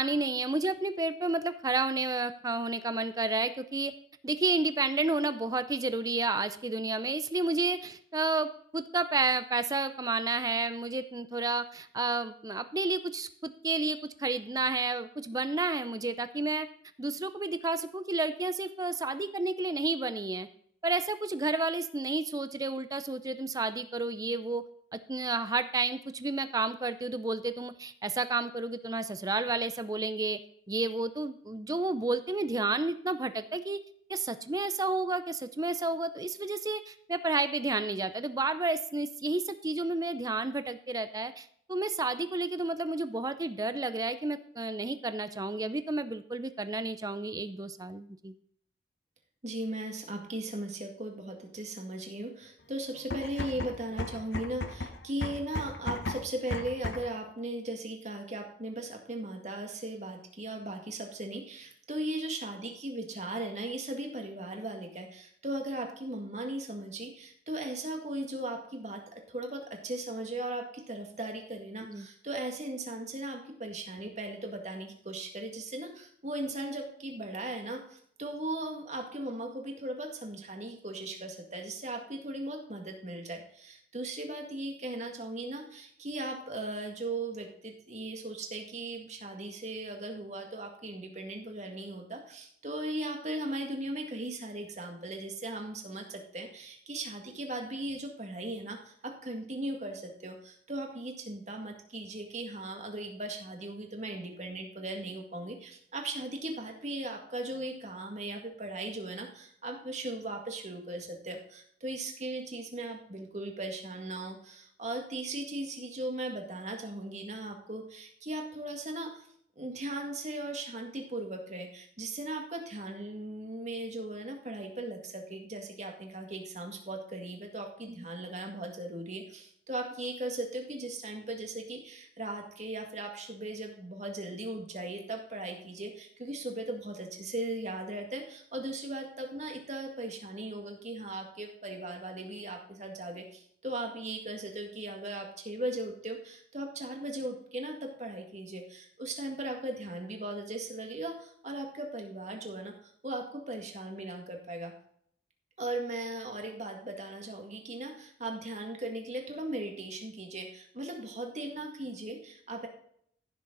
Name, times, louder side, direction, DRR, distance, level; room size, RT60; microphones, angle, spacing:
voice 1, 0.0-3.9 4.2-16.7 17.0-20.5 20.8-24.6 24.9-30.4 30.7-33.8 34.1-48.3 71.8-72.1, right 3 dB, 20° right, 12 dB, 0.5 m, -31 dB
voice 2, 49.4-119.3 119.6-154.7 155.6-162.7, right 1 dB, 40° right, 2 dB, 2.0 m, -38 dB
sound 1, 53.0-57.2, left 2 dB, 80° left, 1.0 m, -36 dB
15.0 x 6.8 x 4.0 m, 0.64 s
head